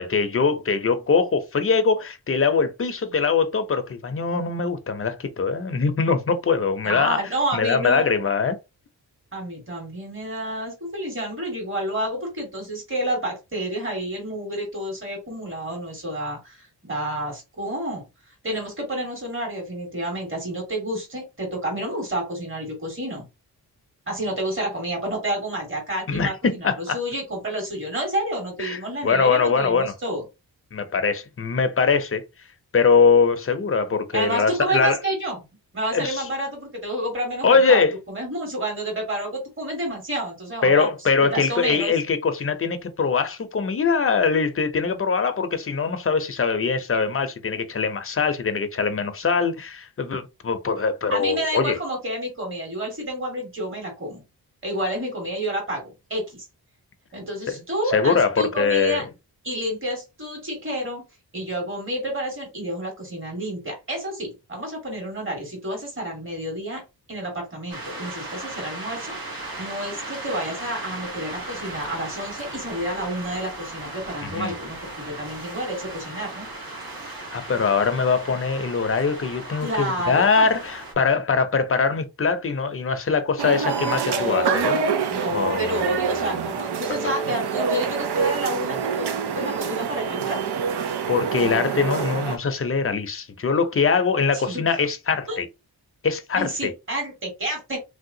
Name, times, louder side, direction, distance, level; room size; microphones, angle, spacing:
voice 1, 0.0-7.2 7.5-8.6 26.1-27.0 28.6-29.9 30.7-32.2 32.7-35.0 35.9-36.2 37.4-37.9 40.6-51.8 57.5-57.6 57.9-59.0 74.2-74.5 77.3-84.8 85.3-85.9 87.0-87.1 91.1-95.5 96.0-96.7, left 5 dB, 35° left, 0.5 m, -22 dB
voice 2, 6.8-8.1 9.3-18.0 18.4-23.3 24.1-30.2 34.1-35.4 35.7-40.9 41.2-41.9 51.1-54.2 54.6-56.4 57.1-59.0 59.4-61.0 61.3-66.8 67.1-76.5 79.6-80.5 84.1-90.4 94.3-94.8 95.3-95.4 96.3-97.8, right 1 dB, 30° right, 1.6 m, -29 dB
sound 1, 67.7-80.9, right 2 dB, 65° right, 1.3 m, -37 dB
sound 2, 83.4-92.4, right 6 dB, 85° right, 0.6 m, -26 dB
3.2 x 2.8 x 2.6 m
wide cardioid pair, 115°, 39 cm